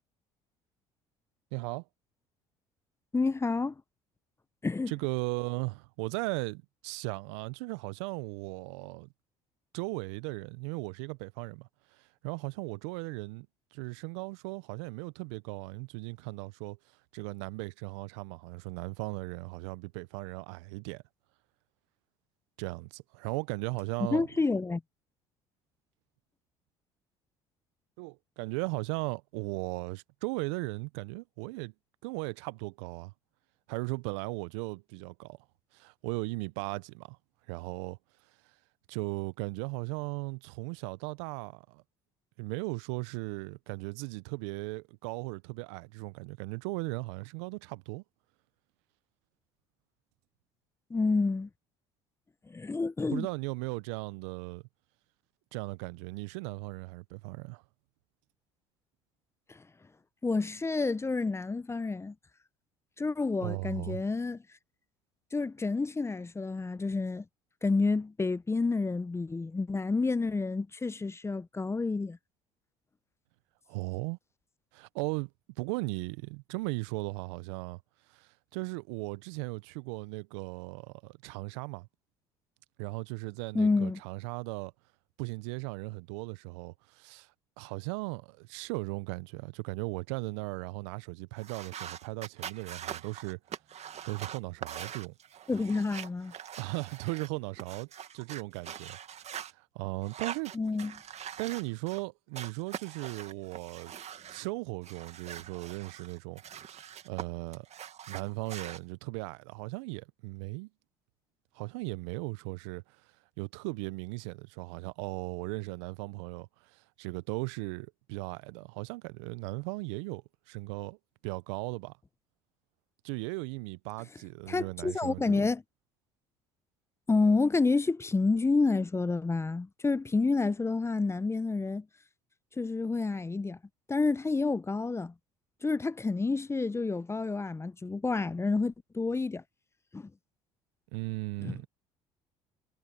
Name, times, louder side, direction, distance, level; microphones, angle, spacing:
voice 1, 1.5-1.8 4.9-9.1 9.7-13.5 13.7-16.8 17.1-21.0 22.6-24.3 28.0-31.7 32.0-33.1 33.7-35.4 35.7-37.2 37.5-38.0 38.9-41.8 42.4-48.0 53.1-54.6 55.5-57.6 63.4-64.0 73.7-74.2 74.7-75.3 75.6-77.8 78.1-81.9 82.8-84.7 85.2-87.3 87.6-93.4 94.1-95.1 96.6-97.9 98.1-100.5 101.4-103.9 104.3-107.7 108.1-110.7 111.5-113.0 113.4-121.0 121.2-121.9 123.0-125.5 140.9-141.7, right 26 dB, 75° right, 0.8 m, -37 dB
voice 2, 3.1-3.7 4.6-4.9 24.1-24.8 50.9-51.5 52.5-53.3 59.5-59.6 60.2-62.1 63.0-64.4 65.3-67.2 67.6-72.2 83.5-84.0 95.5-96.3 100.5-100.9 124.5-125.6 127.1-131.9 132.6-133.6 133.9-135.1 135.6-139.4 139.9-140.1 141.4-141.6, left 3 dB, 20° left, 0.8 m, -29 dB
sound 1, 91.4-99.5 100.0-102.0 102.3-104.5 104.8-107.2 107.5-108.8, right 9 dB, 45° right, 2.3 m, -43 dB
hypercardioid pair, 65°, 15 cm